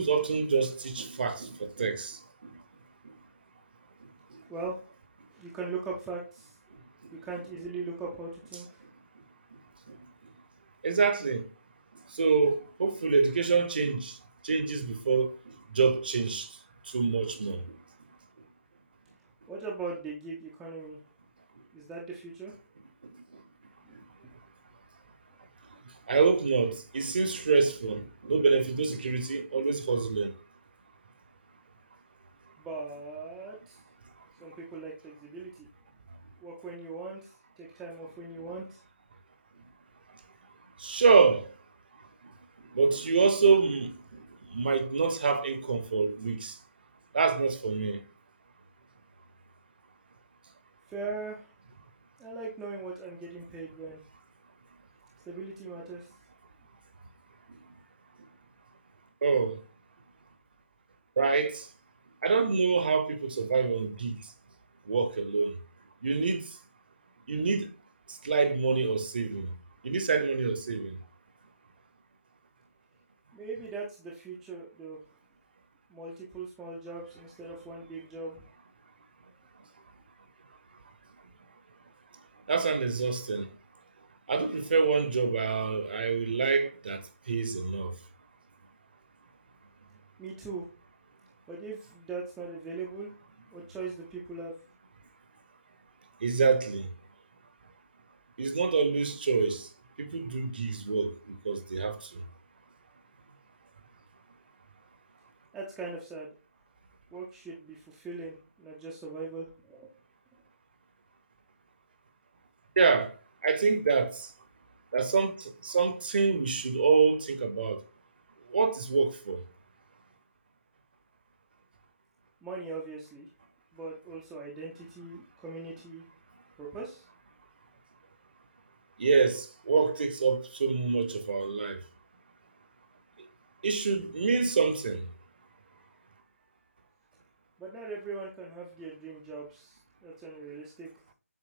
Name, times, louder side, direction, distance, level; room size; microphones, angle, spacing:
voice 1, 0.0-2.5 4.3-4.4 7.0-7.1 9.9-10.0 10.8-11.4 12.1-14.2 14.4-16.6 16.9-17.7 23.1-23.2 23.9-24.0 26.1-30.3 40.8-41.5 42.7-46.6 47.1-48.0 59.2-59.6 61.2-61.7 62.2-64.2 64.9-65.5 66.0-66.4 67.3-67.7 68.1-69.5 69.8-71.0 82.5-83.5 84.3-87.9 96.2-96.9 98.4-99.7 100.0-102.2 112.8-113.1 113.4-114.3 114.9-117.8 118.5-119.4 129.0-131.8 133.2-133.3 133.6-135.1, right 5 dB, 40° right, 0.6 m, -26 dB
voice 2, 4.5-4.8 5.3-6.5 7.2-8.8 19.5-21.0 21.7-22.5 23.8-24.0 32.6-33.8 34.4-35.7 36.4-37.3 37.6-38.8 50.9-51.5 52.2-54.0 55.3-56.1 73.3-75.0 75.9-78.4 90.2-90.7 91.5-93.1 93.5-94.5 105.5-106.3 107.1-109.9 122.4-123.3 123.7-126.1 126.6-127.0 137.6-140.9, right 4 dB, 5° right, 0.3 m, -40 dB
7.2 x 2.9 x 2.5 m
figure-of-eight pair, 155°, 8 cm